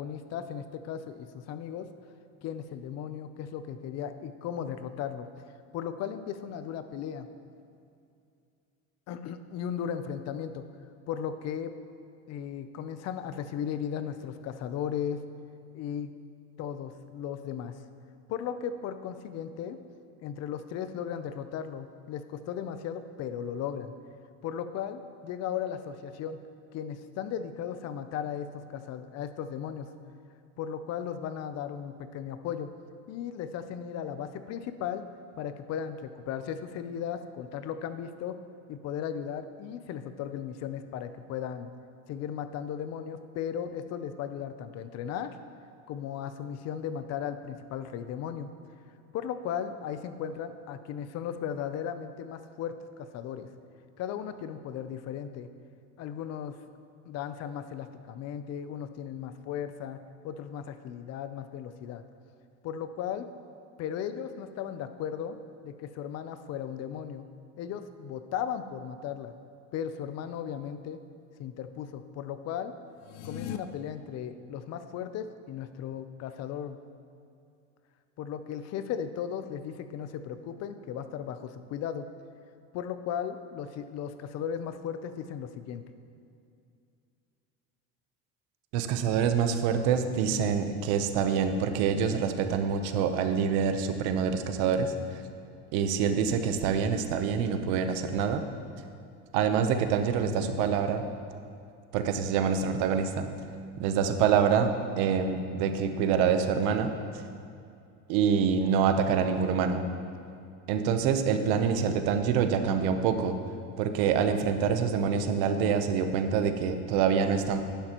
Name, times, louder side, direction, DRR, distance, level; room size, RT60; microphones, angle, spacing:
voice 1, 0.0-1.9 2.4-7.3 9.1-10.6 11.1-11.7 12.3-15.2 15.7-16.1 16.6-17.7 18.3-19.8 20.2-23.9 24.4-26.4 26.7-29.9 30.6-32.7 33.1-35.0 35.4-38.4 38.7-41.7 42.1-45.4 45.9-48.5 49.1-53.5 54.0-55.5 56.0-56.6 57.1-60.0 60.2-62.0 62.6-63.3 63.8-65.4 65.6-67.2 67.6-69.3 69.7-71.0 71.4-72.7 73.2-76.8 78.2-82.0 82.7-85.8, left 8 dB, 50° left, 10 dB, 0.6 m, -36 dB
sound 1, 73.0-73.6, left 11 dB, 85° left, 0.7 m, -37 dB
voice 2, 88.7-95.2 95.7-98.4 99.3-101.0 101.9-103.3 103.8-107.2 108.1-109.9 110.7-113.4 113.8-117.6, right 6 dB, 80° right, 7 dB, 0.9 m, -26 dB
11.5 x 10.5 x 3.0 m, 2.5 s
cardioid pair, 135°, 33 cm